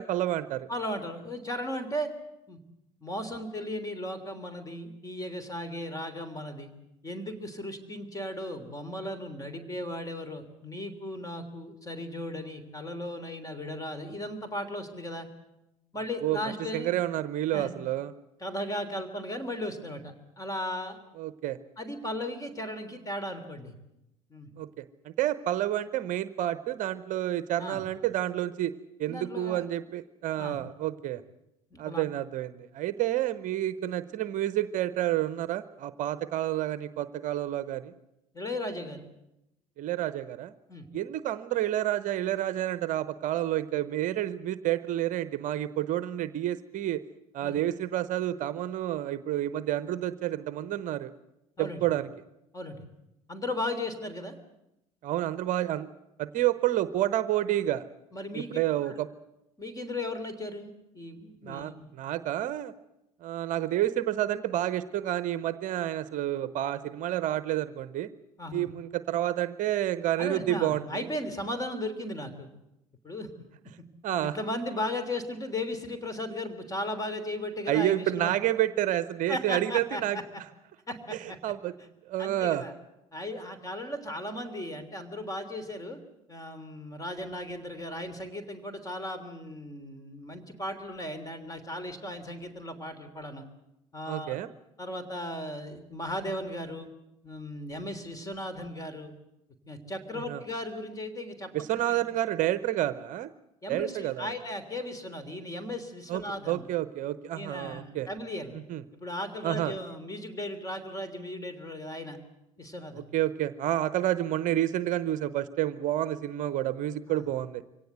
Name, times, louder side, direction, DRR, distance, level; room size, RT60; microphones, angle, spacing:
voice 1, 0.0-0.7 16.2-16.4 16.7-18.1 21.2-21.6 24.6-28.7 29.0-31.2 31.8-37.9 39.8-40.5 40.9-47.0 47.3-51.1 51.6-52.1 55.0-55.9 56.2-57.9 58.3-59.1 61.4-62.7 63.2-68.1 68.5-71.1 74.0-74.4 77.7-80.2 81.4-81.7 82.1-82.6 94.1-94.5 100.3-100.4 101.5-103.3 103.7-104.3 106.1-106.2 106.5-108.1 108.5-108.8 109.4-109.7 112.9-117.6, right 13 dB, 45° right, 15 dB, 0.9 m, -29 dB
voice 2, 0.7-2.1 2.5-2.6 3.0-6.7 7.0-15.3 15.9-17.0 17.5-17.7 18.4-21.0 21.8-23.7 24.3-24.5 27.6-27.8 29.1-29.7 30.4-30.6 31.7-32.0 38.3-39.1 40.7-40.8 47.4-47.6 51.6-51.8 52.5-52.8 53.3-54.3 58.1-58.5 58.8-59.0 59.6-61.9 68.4-68.7 70.2-72.5 73.0-73.3 74.2-78.3 79.3-80.2 80.9-81.4 82.2-82.7 83.1-86.0 86.3-93.4 93.9-94.3 94.8-96.9 97.2-99.1 99.7-102.0 103.6-106.7 107.3-108.5 108.9-112.2 112.6-113.0 117.1-117.2, left 1 dB, 20° left, 11 dB, 3.2 m, -36 dB
24.0 x 17.5 x 8.1 m, 0.88 s
figure-of-eight pair, 65°, 18 cm